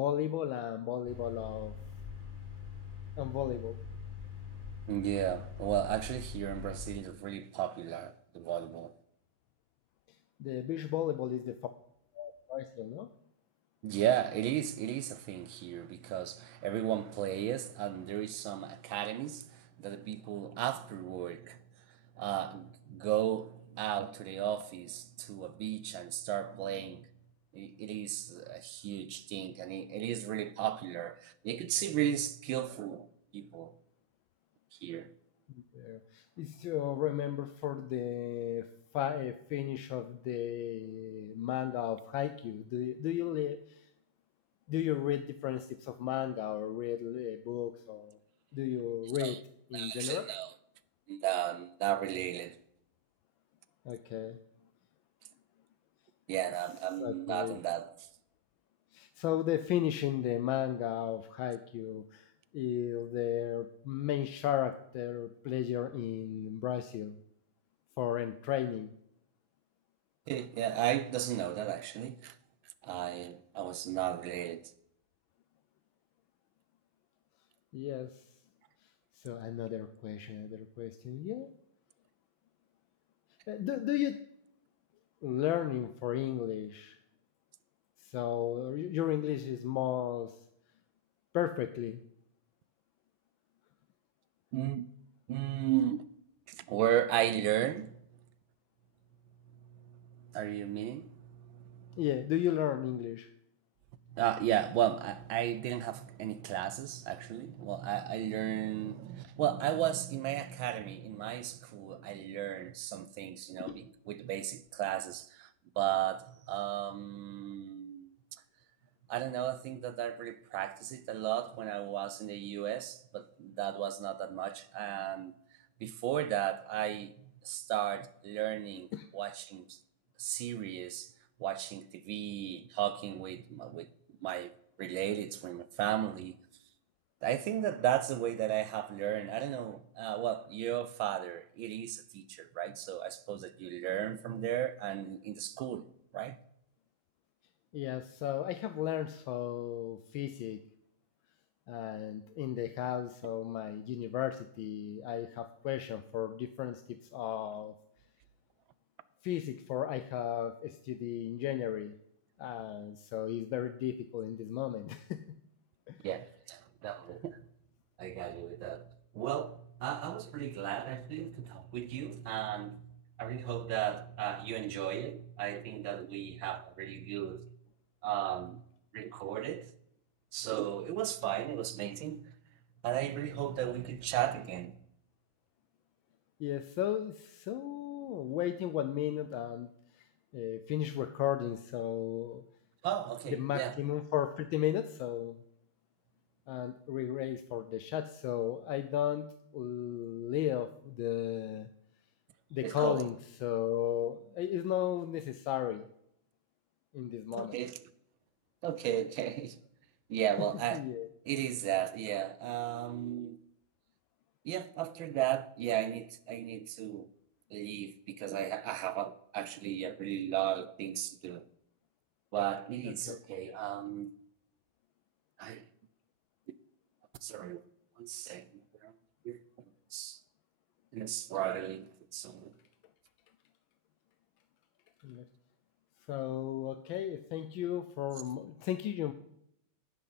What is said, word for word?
Volleyball and volleyball of and volleyball. Yeah, well, actually, here in Brazil, it's really popular the volleyball. The beach volleyball is the fa- Brazil, no? Yeah, it is. It is a thing here because everyone plays, and there is some academies that the people after work uh, go out to the office to a beach and start playing. It, it is a huge thing, and it, it is really popular. You could see really skillful people here. Yeah. It's uh, remember for the fi- finish of the manga of Haikyuu. Do you, do you li- do you read different types of manga or read uh, books or do you read No, in general? actually, no. Um, not related. Okay, Yeah, no, I'm, I'm not okay. on that. So the finishing the manga of Haikyuu is the main character player in Brazil for training. Eh, Yeah, I doesn't know that actually. I I was not related. Yes. So another question, another question. Yeah. Uh, Do, do you learning for English? So your English is most perfectly. Mm, mm, where I learn, are you meaning? Yeah. Do you learn English? Uh, yeah, well, I, I didn't have any classes actually. Well, I, I learned, well, I was in my academy, in my school, I learned some things, you know, be- with basic classes, but um, I don't know, I think that I really practiced it a lot when I was in the U S, but that was not that much. And before that, I start learning watching series, watching T V, talking with my, with my relatives, with my family. I think that that's the way that I have learned. I don't know. Uh, well, your father, it is a teacher, right? So I suppose that you learn from there and in the school, right? Yes. So I have learned so physics and in the house of my university, I have questions for different types of physics. For I have studied engineering, and so it's very difficult in this moment. Yeah, definitely. I got you with that. Well, I, I was pretty glad actually to talk with you, and I really hope that uh, you enjoy it. I think that we have really good um, recorded, so it was fine. It was amazing, and I really hope that we could chat again. Yes. So so waiting one minute and uh, finish recording. So Oh, the okay, yeah. maximum for fifty minutes. So and re-raise for the chat. So I don't leave the the It's calling. cool. So it's not necessary in this moment. Okay, okay, okay. Yeah, well, I, Yeah. it is that. Yeah. Um. Yeah. After that, yeah, I need I need to leave because I I have a, actually a really lot of things to do. But it is Okay. okay. Um. I sorry. One second. Here. It's it's struggling with some. Yeah. So okay, thank you for mo- thank you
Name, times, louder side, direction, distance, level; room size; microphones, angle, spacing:
voice 1, 0.0-1.7 3.2-3.8 10.4-11.7 12.1-13.1 35.5-38.7 38.9-43.9 44.7-48.2 48.5-49.4 49.7-50.3 53.8-54.4 57.0-57.6 58.9-67.2 68.0-68.9 77.7-78.2 79.1-81.5 83.5-84.2 85.2-87.0 88.0-90.4 91.3-92.0 102.0-103.3 113.6-113.7 128.9-129.1 147.7-150.6 151.7-157.7 159.2-161.9 162.4-165.2 165.9-166.0 186.4-189.7 189.9-190.0 190.3-192.4 193.3-195.4 196.5-201.7 202.5-203.1 203.4-205.9 206.9-207.6 210.7-211.1 222.8-223.2 223.5-223.6 235.0-235.3 236.1-239.1, left 12 dB, 80° left, 1.4 m, -35 dB
sound 1, 1.1-7.0, left 6 dB, 25° right, 2.4 m, -43 dB
voice 2, 4.9-8.9 13.8-21.6 22.2-27.1 27.5-33.1 33.3-33.7 34.8-35.1 49.2-49.4 49.7-50.5 51.1-52.6 56.3-57.9 70.3-72.4 72.8-74.6 94.5-94.9 95.3-96.1 96.5-98.0 100.3-101.1 101.4-102.0 104.1-115.5 115.8-118.1 119.1-125.3 125.8-128.9 129.1-129.8 130.2-131.1 131.4-133.9 134.2-134.5 134.8-136.4 137.2-145.9 146.1-146.4 166.0-167.4 168.0-168.9 169.1-172.8 173.2-177.5 178.0-178.6 178.9-179.7 180.3-182.2 182.8-184.8 192.8-193.8 202.6-203.1 207.3-207.8 208.6-209.6 210.1-210.8 211.3-213.4 214.4-217.1 217.5-221.4 222.3-224.1 225.4-225.6 227.2-227.6 228.0-228.5 228.8-228.9 229.2-229.4 229.9-230.2 230.9-232.5, right 12 dB, 85° right, 1.4 m, -35 dB
11.0 x 9.9 x 4.1 m
omnidirectional pair, 2.1 m